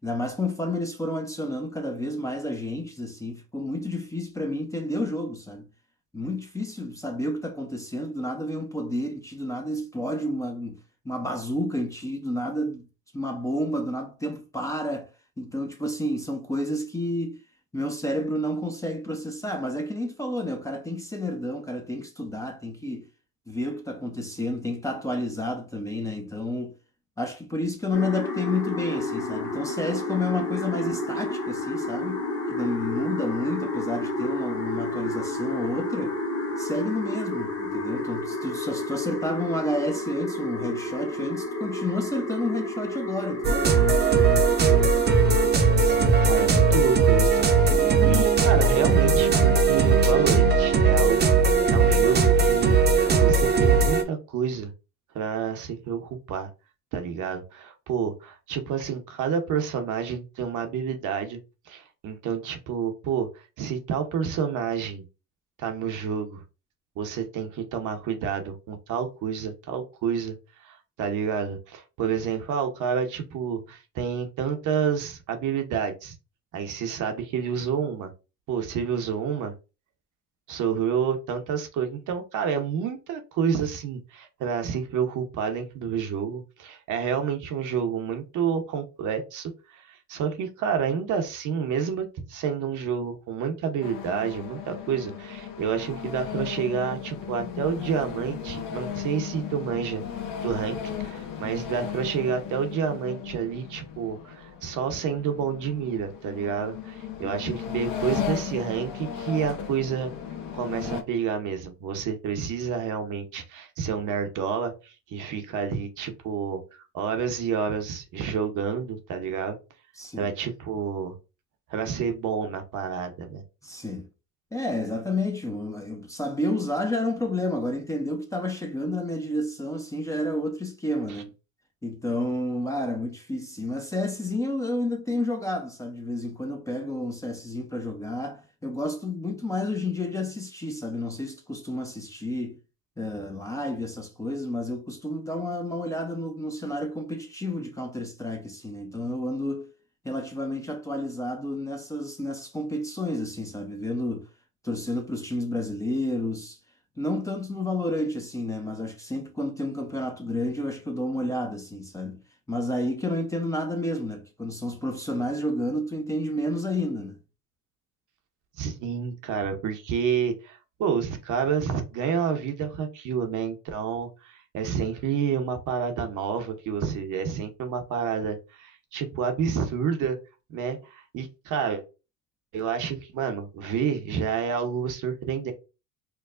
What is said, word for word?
Ainda mais conforme eles foram adicionando cada vez mais agentes, assim, ficou muito difícil para mim entender o jogo, sabe? Muito difícil saber o que tá acontecendo, do nada vem um poder em ti, do nada explode uma, uma bazuca em ti, do nada uma bomba, do nada o tempo para. Então, tipo assim, são coisas que meu cérebro não consegue processar, mas é que nem tu falou, né? O cara tem que ser nerdão, o cara tem que estudar, tem que ver o que tá acontecendo, tem que estar atualizado também, né? Então, acho que por isso que eu não me adaptei muito bem, assim, sabe? Então, C S, como é uma coisa mais estática, assim, sabe? Que não muda muito, apesar de ter uma, uma atualização ou outra, segue no mesmo, entendeu? Então, se tu, se tu acertava um H S antes, um headshot antes, tu continua acertando um headshot agora, entendeu? Cara, realmente, o Valorant é um, é um jogo que você tem muita coisa pra se preocupar, tá ligado? Pô, tipo assim, cada personagem tem uma habilidade. Então, tipo, pô, se tal personagem tá no jogo, você tem que tomar cuidado com tal coisa, tal coisa, tá ligado? Por exemplo, ah, o cara, tipo, tem tantas habilidades. Aí se sabe que ele usou uma. Pô, se ele usou uma, sobrou tantas coisas. Então, cara, é muita coisa assim pra se preocupar dentro do jogo. É realmente um jogo muito complexo. Só que, cara, ainda assim, mesmo sendo um jogo com muita habilidade, muita coisa, eu acho que dá pra chegar, tipo, até o diamante. Não sei se tu manja do rank, mas dá pra chegar até o diamante ali, tipo, só sendo bom de mira, tá ligado? Eu acho que depois desse rank que a coisa começa a pegar mesmo. Você precisa realmente ser um nerdola que fica ali, tipo, horas e horas jogando, tá ligado? Pra, Sim, tipo, pra ser bom na parada, né? sim. É, exatamente. Eu, eu saber usar já era um problema. Agora, entender o que estava chegando na minha direção, assim, já era outro esquema, né? Então, ah, era muito difícil, sim. Mas CSzinho eu, eu ainda tenho jogado, sabe? De vez em quando eu pego um CSzinho para jogar. Eu gosto muito mais hoje em dia de assistir, sabe? Não sei se tu costuma assistir eh, live, essas coisas, mas eu costumo dar uma, uma olhada no, no cenário competitivo de Counter-Strike, assim, né? Então eu ando relativamente atualizado nessas, nessas competições, assim, sabe? Vendo, torcendo para os times brasileiros. Não tanto no Valorante, assim, né? Mas acho que sempre quando tem um campeonato grande, eu acho que eu dou uma olhada, assim, sabe? Mas aí que eu não entendo nada mesmo, né? Porque quando são os profissionais jogando, tu entende menos ainda, né? Sim, cara, porque, pô, os caras ganham a vida com aquilo, né? Então, é sempre uma parada nova que você vê, é sempre uma parada, tipo, absurda, né? E, cara, eu acho que, mano, ver já é algo surpreendente.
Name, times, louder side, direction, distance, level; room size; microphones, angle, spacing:
voice 1, 0.0-5.7 6.1-10.8 11.0-12.9 13.1-15.1 15.4-17.4 17.7-23.1 23.5-26.7 27.2-32.2 32.5-36.2 36.6-43.7 47.7-48.3 101.4-101.6 107.2-107.4 120.0-120.3 123.6-124.1 124.5-131.3 131.8-142.6 143.0-149.7 150.0-154.3 154.6-156.6 157.0-162.2 162.5-167.2, left 1 dB, 10° left, 0.6 m, -30 dB
sound 1, 27.9-45.6, left 1 dB, 40° left, 1.5 m, -31 dB
sound 2, 43.4-54.0, right 5 dB, 30° right, 0.8 m, -19 dB
voice 2, 45.5-51.3 51.7-54.7 55.1-56.5 56.9-61.4 61.7-65.0 65.6-66.4 67.0-76.1 76.5-78.1 78.5-79.5 80.5-100.0 100.4-110.1 110.5-119.6 120.2-121.1 121.7-123.4 131.1-131.2 168.6-180.2 180.5-181.8 182.5-185.5, right 7 dB, 55° right, 0.9 m, -29 dB
sound 3, 93.8-111.0, left 8 dB, 60° left, 0.9 m, -36 dB
4.6 x 2.2 x 2.4 m
cardioid pair, 110°, 36 cm